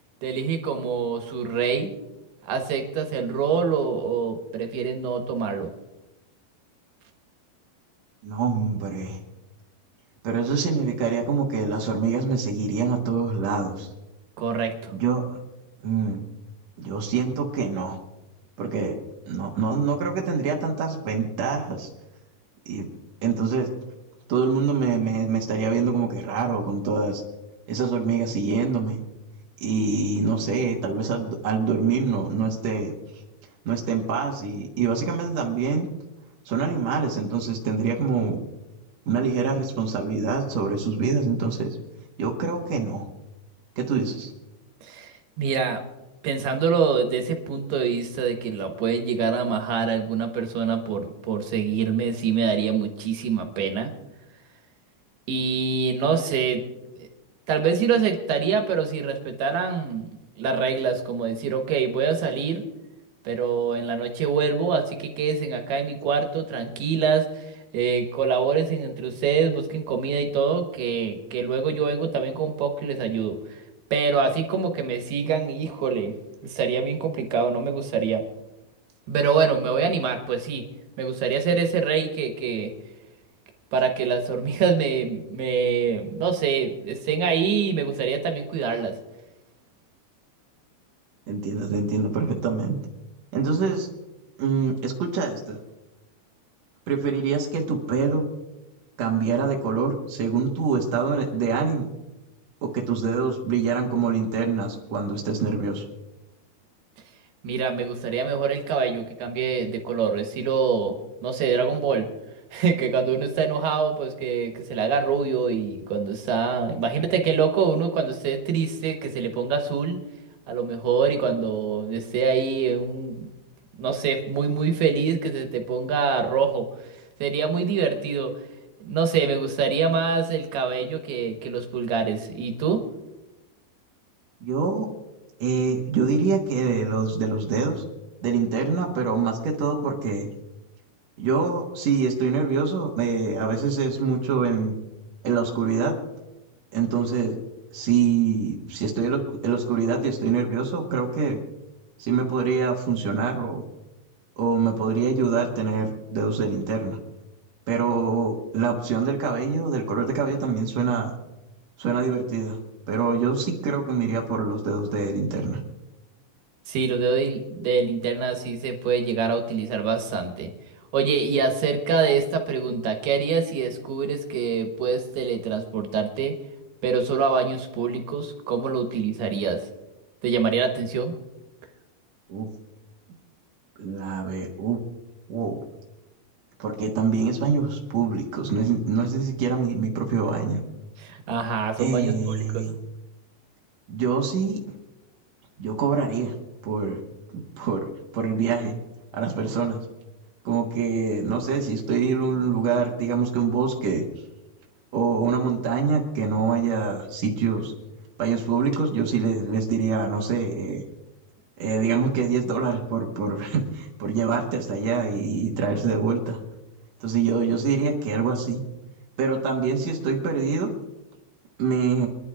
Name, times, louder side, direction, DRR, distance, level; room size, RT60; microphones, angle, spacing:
voice 1, 0.2-1.9 2.4-5.7 14.4-14.9 44.8-45.8 46.2-53.9 55.3-56.6 57.0-57.1 57.5-60.1 60.4-62.6 63.2-73.6 73.9-76.1 76.4-78.2 79.1-80.6 81.0-82.7 83.7-88.9 107.4-112.1 112.5-120.0 120.5-123.3 123.8-126.7 127.2-128.3 128.8-132.8 166.7-170.5 170.9-176.4 176.8-179.6 180.2-181.1 191.0-192.6, right 6 dB, 85° right, 5 dB, 3.2 m, -25 dB
voice 2, 8.2-9.2 10.2-13.9 14.9-15.4 15.8-16.2 16.8-18.0 18.6-19.0 19.3-21.9 22.7-22.9 23.2-23.7 24.3-27.2 27.7-29.0 29.6-32.9 33.7-35.9 36.5-38.4 39.1-41.7 42.2-43.1 43.8-44.3 91.3-92.8 93.3-93.9 94.4-95.6 96.9-98.3 99.0-101.9 102.6-105.8 134.4-134.9 135.4-137.8 138.2-140.3 141.2-144.8 145.2-145.9 146.7-147.4 147.7-151.4 152.0-153.6 154.4-157.0 157.7-161.1 161.8-162.6 162.9-165.6 182.3-182.5 183.8-184.8 185.3-185.6 186.6-190.6 191.8-192.7 193.9-194.6 195.6-196.3 196.6-197.0 197.6-197.9 198.1-198.7 199.1-199.8 200.4-204.0 204.9-207.7 208.2-210.8 211.6-216.4 217.0-218.6 219.2-220.7 221.6-222.1, right 5 dB, 60° right, 0 dB, 2.1 m, -25 dB
27.5 x 11.0 x 2.4 m, 0.98 s
omnidirectional pair, 4.5 m